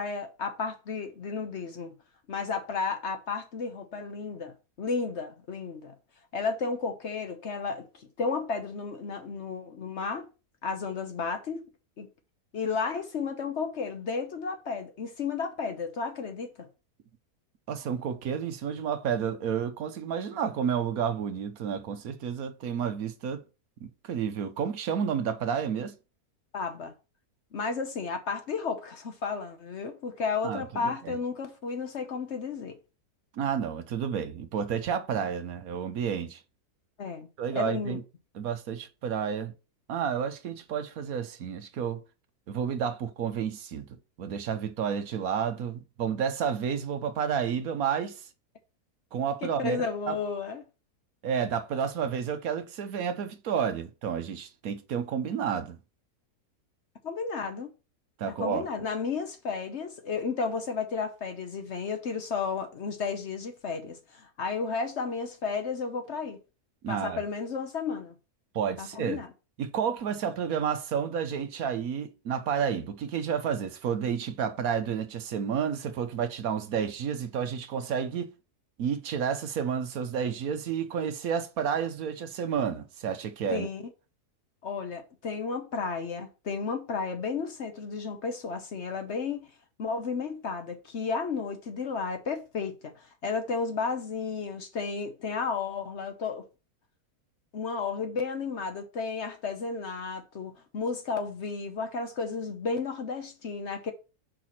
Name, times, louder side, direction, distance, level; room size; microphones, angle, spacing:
voice 1, 0.0-1.9 2.3-5.9 6.3-10.3 10.6-11.7 12.0-12.1 12.5-16.7 26.5-26.9 27.5-32.8 37.0-37.3 37.5-38.0 49.4-50.6 57.0-57.7 58.4-66.4 66.9-68.1 68.8-69.3 83.5-83.9 84.6-89.5 89.8-96.4 97.5-103.9, left 5 dB, 55° left, 1.0 m, -33 dB
voice 2, 17.7-23.4 23.8-25.9 30.4-31.2 33.4-36.4 37.4-38.0 38.3-39.5 39.9-42.0 42.5-43.9 44.2-48.2 49.1-50.2 51.2-55.8 58.2-58.7 66.8-67.2 68.5-69.2 69.6-78.3 78.8-83.7, right 7 dB, 70° right, 1.2 m, -30 dB
5.0 x 4.6 x 5.7 m
omnidirectional pair, 1.6 m